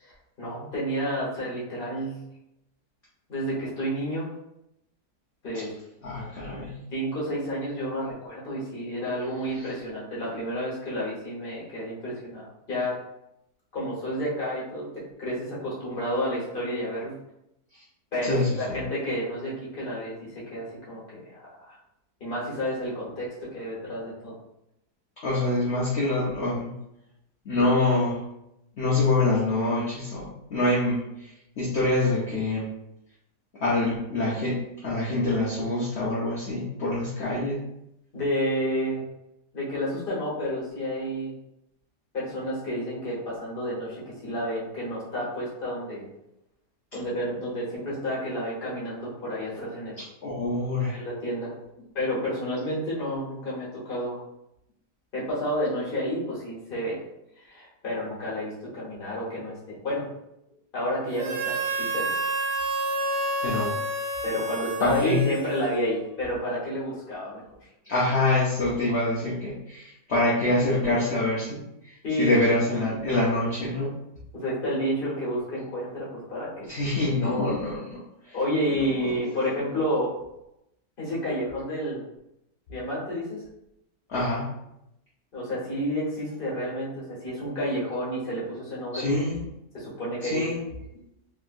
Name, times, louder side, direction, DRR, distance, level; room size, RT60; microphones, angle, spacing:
voice 1, 0.0-2.3 3.3-4.3 5.4-5.7 6.9-13.0 13.7-17.1 18.1-21.8 22.2-24.4 38.1-39.0 39.5-41.3 42.1-46.1 46.9-50.0 50.9-51.5 51.9-54.2 55.1-57.0 57.5-60.1 60.7-62.1 64.2-67.4 72.0-72.4 74.3-76.7 78.3-80.1 81.0-82.0 82.7-83.4 85.3-89.0 89.7-90.4, equal, 35° left, -6 dB, 1.2 m, -30 dB
voice 2, 6.0-6.8 18.2-18.8 25.2-26.8 27.4-28.2 28.8-32.7 33.5-37.6 50.2-51.0 63.4-63.7 64.8-65.2 67.9-73.9 76.7-78.4 79.0-79.5 84.1-84.5 88.9-89.4 90.2-90.6 90.9-91.0, left 2 dB, 55° left, -7 dB, 0.8 m, -26 dB
Harmonica, 61.1-66.0, right 2 dB, 85° right, 1.4 m, -29 dB
3.2 x 2.8 x 2.5 m, 0.83 s
omnidirectional pair, 1.8 m